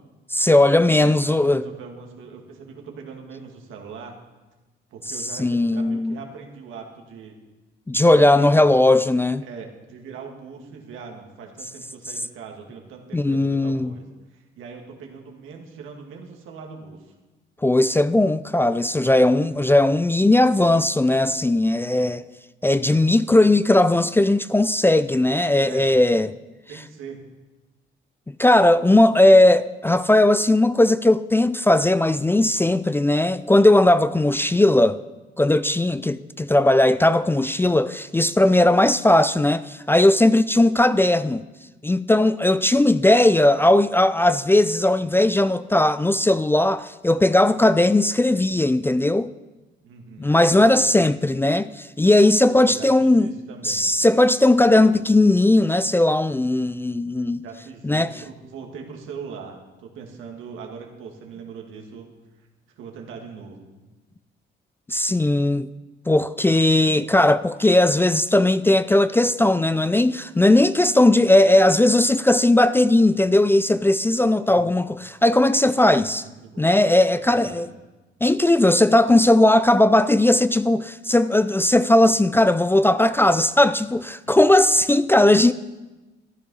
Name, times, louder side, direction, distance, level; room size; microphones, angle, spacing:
voice 1, 0.3-1.6 5.4-6.2 7.9-9.4 13.1-13.9 17.6-22.2 22.6-26.3 28.4-35.0 35.4-41.5 41.8-49.3 50.2-53.3 53.6-57.4 57.8-58.1 64.9-65.7 66.1-76.2 76.6-77.6 78.2-85.5, left 1 dB, 10° left, 0.3 m, -18 dB
voice 2, 0.9-4.2 4.9-7.4 8.0-8.7 9.4-17.1 25.6-25.9 26.7-27.2 49.8-50.7 52.6-53.9 57.4-62.1 62.4-62.5 62.8-63.7 74.4-74.7 76.2-76.6 77.3-77.6 84.2-84.4, right 5 dB, 85° right, 2.1 m, -40 dB
14.0 x 10.0 x 5.5 m
cardioid pair, 90°, 20 cm